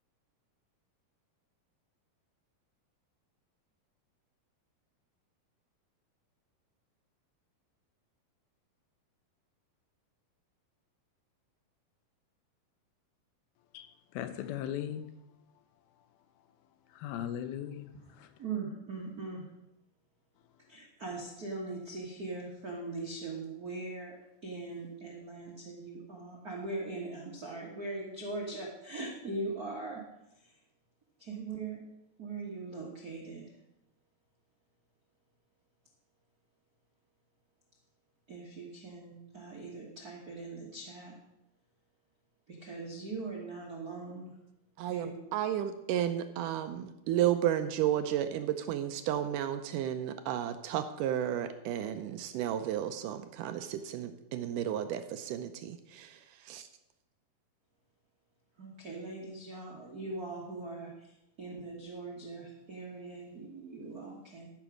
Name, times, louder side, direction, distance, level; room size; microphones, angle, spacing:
voice 1, 13.7-15.1 16.9-18.3, left 10 dB, 85° left, 2.7 m, -38 dB
voice 2, 18.4-19.5 20.7-30.0 30.4-30.5 31.2-31.8 32.2-33.5 38.3-41.1 42.5-44.3 44.9-45.2 58.6-61.1 61.4-64.5, right 3 dB, 50° right, 1.1 m, -41 dB
voice 3, 44.8-56.7, right 11 dB, 80° right, 1.9 m, -33 dB
14.0 x 6.0 x 6.4 m
omnidirectional pair, 4.2 m